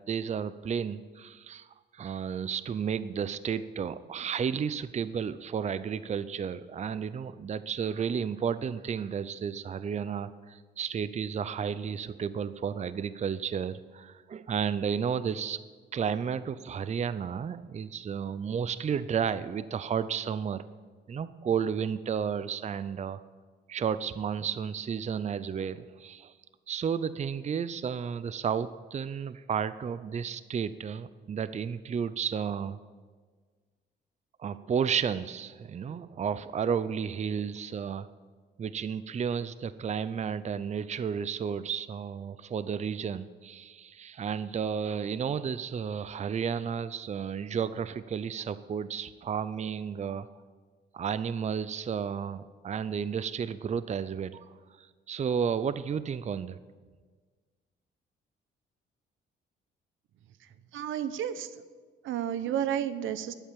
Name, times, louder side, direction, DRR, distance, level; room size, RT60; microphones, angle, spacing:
voice 1, 0.1-1.7 1.9-15.6 15.9-20.6 21.1-23.2 23.7-26.3 26.7-32.8 34.4-38.1 38.6-50.3 50.9-56.6, right 7 dB, 35° right, 14 dB, 0.6 m, -32 dB
voice 2, 60.7-61.5 62.0-63.4, right 10 dB, 80° right, 13 dB, 0.9 m, -31 dB
12.0 x 8.8 x 8.8 m, 1.5 s
cardioid pair, 90°, 20 cm